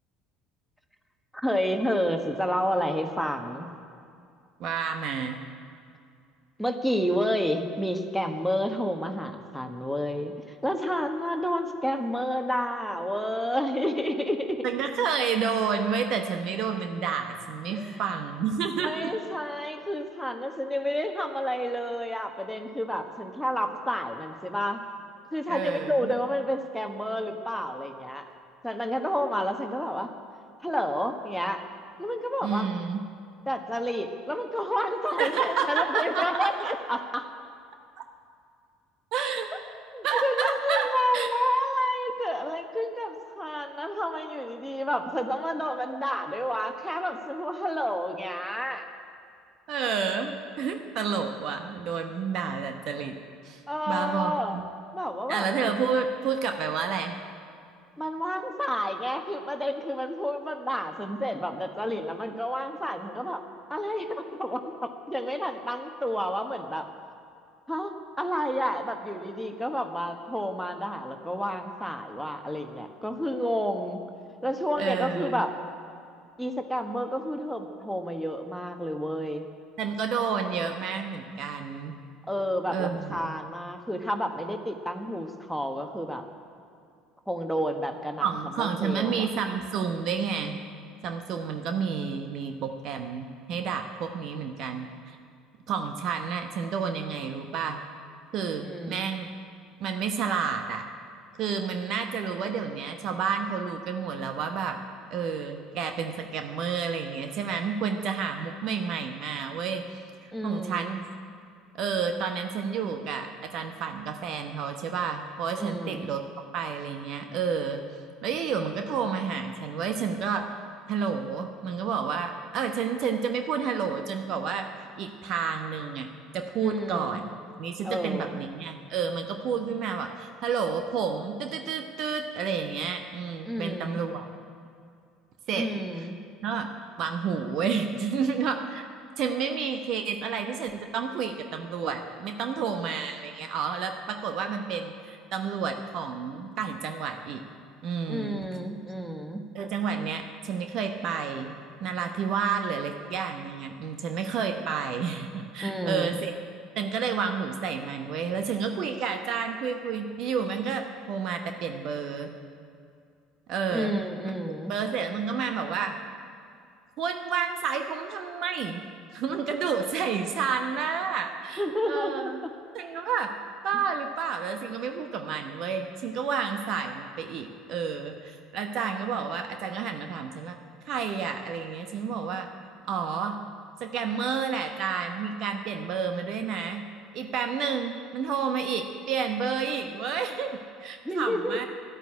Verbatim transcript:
เฮ้ยเธอฉันจะเล่าอะไรให้ฟังว่ามาเมื่อกี้เว้ยมีสแกมเมอร์โทรมาหาฉันเว้ยแล้วฉันน่ะโดนสแกมเมอร์ด่าเว้ย ฉันก็เคยโดนไว้ยแต่ฉันไม่โดนมันด่าฉันไม่ฟัง ไม่ใช่คือฉันนะฉันยังไม่ได้ทำอะไรเลยอะประเด็นคือแบบฉันแค่รับสายมันใช่ปะคือเฉันยังไม่รู้เลยออว่ามันเป็นสแกมเมอร์หรือเปล่าอะไรเงี้ยฉันมันก็โทรมาแล้วฉันก็แบบว่าฮัลโหลอย่างเงี้ยแล้วมันก็บออืกว่ามดัดจริตแล้วมันก็วางสายฉันฉันเลยไม่ได้งงว่าอะไรเกิดอะไรขึ้นกับฉันนะทำไมอยู่ดีๆแบบฉันต้องมาโดนมันด่าด้วยวะแค่แบบฉันพูดฮัลโหลอย่างเงี้ย เออตลกว่ะโดนด่าดัดจริตเบ้าบอออแบบว่าแบบอ่ะแล้วเธอพูดพูดกลับไปว่าอะไรมันว่างสายไงคือประเด็นคือมันพูดมันด่าฉันเสร็จแบบดัดจริตแล้วมันก็ว่างสายมันก็แบบอะไรแบบว่าแบบยังไม่ทันตั้งตัวว่าเหมือนแบบฮะอะไรอ่ะแบบอยู่ดีๆก็แบบมาโทรมาด่าแล้วก็วางสายว่าอะไรเงี้ยก็คืองงแล้วช่วงเเนี้ยก็คือแบบอออีสแกมเมอร์ก็คือเธอโทรมาเยอะมากเลยเว้ย ฉันก็โดนเยอะมากเหมือนกันเออแบเออบรำคาญมากคือถ้าแบบไม่ได้ติดตั้ง Who's Call ก็คือแบบคงโดนแบบกระหของน่ำซัมเมอร์เซของฉันมันมีลอ่ะซัมซุงด้วยไงซัมซุงมันก็มีมีโปรแกรมให้ด่าพวกนี้เหมือนกันของฉันน่ะฉันโดนยังไงรู้ป่ะคืออืแม่งมมันไม่ฉลาดอ่ะคือมันน่าจะรู้ว่าเดี๋ยวเนี้ยชาวบ้านเขารู้กันหมดแล้วว่าแบบเออแกเป็นสแกมเมอร์อะไรอย่างเงี้ยใช่ไหมมันควรจะหามุกใหม่ๆมาเว้ยอืของฉันมเออตอนนั้นฉันอยู่กับอาจารย์ฝันกับแฟนเขาใช่ป่ะเพราะว่าอืฉันติดรถมเขาไปอะไรเงี้ยเออแล้วอยู่ๆมันก็โทรมาหาฉันไว้ยฉันก็ฮัลโหลมันก็บอกว่าเออฉันฉันจะไม่พูดฮัลโหลจนกว่าว่าอีกทางหนึ่งอ่ะจะพูอืดก่อนมนี่ฉันเอจะเป็นแบบนี้อไงเออมันก็พูดขึ้นมาว่าฮัลโหลผมตืดตืดตืดตืดอะไรอย่างเงี้ยอืมอืเป็นตำรวจ มเสอืร็จมก็วางหูเว้ยก็ฉันไม่มีเคสอะไรที่ฉันจะต้องคุยกับตำรวจไม่ต้องโทรมาอะไรเงี้ยอ๋อแล้วปรากฏว่ามันเป็นตำรวจของต่างจังหวัดอีกอืมอืมอืมเออจังหวัดเนี้ยฉันไม่เคยไปนราธิวาสหรืออะไรสักอย่างนึงอ่ะอืมฉันไม่เคยไป อื เออสิมฉันก็เลยวางหูใส่มันเว้ยแล้วฉันก็คุยกับอาจารย์คุยคุยอยู่มันก็โทรมาแต่เปลี่ยนเบอร์เอออืมอืมเบอร์เสร็จแล้วมันก็มาแบบว่า คุณวางสายผมทำไมมันกระโดดใส่ฉันนะเออฉันก็แบบบ้าหรือเปล่าแล้วฉันก็ไม่พูดกับมันเว้ยฉันก็วางสายมันไปอีกเออแล้วอาจารย์ก็บอกว่าอาจารย์ก็หันมาถามฉันว่าใครอะอะไรเงี้ยฉันก็บอกว่าอ๋อสแกมเมอร์แหละอาจารย์มีการเปลี่ยนเบอร์มาด้วยนะอีกแป๊บหนึ่งมันโทรมาอีกเปลี่ยนเบอร์อีกเว้ยขำมาก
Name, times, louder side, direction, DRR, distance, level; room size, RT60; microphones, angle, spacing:
voice 1, 1.3-3.7 6.6-10.3 10.6-14.6 17.7-18.0 18.8-24.8 25.3-28.3 28.6-30.1 30.6-31.6 32.0-32.7 33.5-37.3 39.9-48.9 53.7-54.6 54.9-55.5 58.0-63.4 63.7-66.9 67.7-67.9 68.2-74.0 74.4-75.5 76.4-79.4 82.3-86.2 87.3-88.3 88.6-89.2 98.6-99.0 110.3-110.9 115.6-116.1 126.6-127.2 127.8-128.4 133.4-134.0 135.5-136.2 148.1-149.4 155.6-156.2 163.7-164.7 171.6-172.5 191.0-191.7, equal, ahead, 5 dB, 1.4 m, -30 dB
voice 2, 4.6-5.4 14.6-19.1 25.5-26.1 32.4-33.0 35.2-36.7 39.1-39.5 40.0-41.3 49.7-53.2 53.4-54.6 55.3-57.2 74.8-75.5 79.8-82.0 82.7-83.4 88.2-90.6 91.0-95.2 95.7-97.8 98.3-99.3 99.8-100.8 101.4-104.8 105.1-109.8 110.2-111.0 111.8-116.2 116.5-117.8 118.2-120.5 120.9-124.7 125.0-126.1 126.3-127.2 127.6-134.2 135.5-135.7 136.0-136.1 136.4-136.7 137.0-138.9 139.2-147.4 147.8-148.4 149.5-156.3 156.8-162.3 163.5-163.9 164.2-164.3 164.7-166.0 167.0-168.8 169.1-172.4 172.7-173.3 173.6-180.6 180.8-182.5 182.8-183.4 183.8-186.8 187.1-190.5 190.8-191.7, right 6 dB, 50° right, 6 dB, 1.0 m, -30 dB
12.5 x 9.1 x 9.9 m, 2.3 s
figure-of-eight pair, 60°, 0 cm